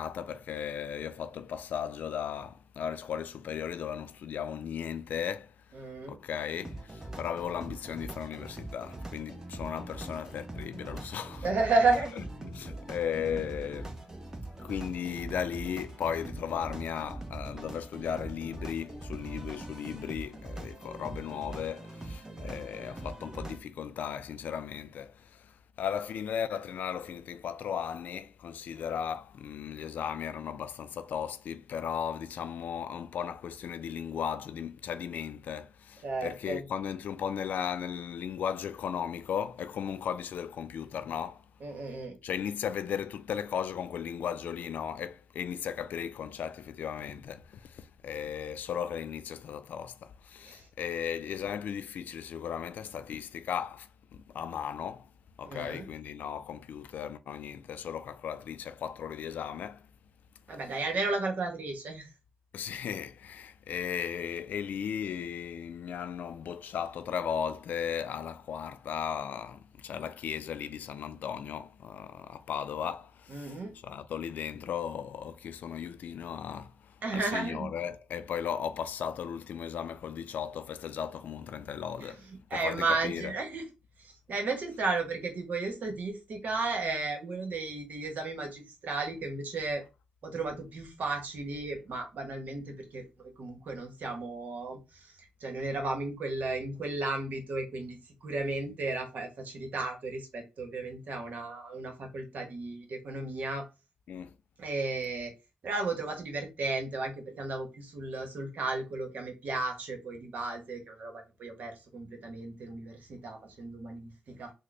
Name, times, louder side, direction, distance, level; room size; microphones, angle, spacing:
voice 1, 0.0-5.7 6.1-11.5 12.4-13.9 14.6-41.5 42.2-55.1 55.4-59.9 60.5-60.6 62.5-83.3 104.1-104.3, left 8 dB, 75° left, 0.3 m, -36 dB
voice 2, 5.7-6.2 11.4-12.2 36.0-36.6 41.6-42.2 50.4-50.6 55.4-55.9 60.5-62.1 73.3-73.7 77.0-77.7 82.0-82.1 82.5-83.6 84.0-89.8 90.2-93.0 93.4-95.1 95.4-98.0 98.2-103.6 104.6-105.3 105.6-114.5, right 3 dB, 70° right, 1.0 m, -33 dB
sound 1, 6.6-23.6, right 2 dB, 20° right, 0.7 m, -42 dB
3.7 x 2.2 x 3.2 m
cardioid pair, 65°, 3 cm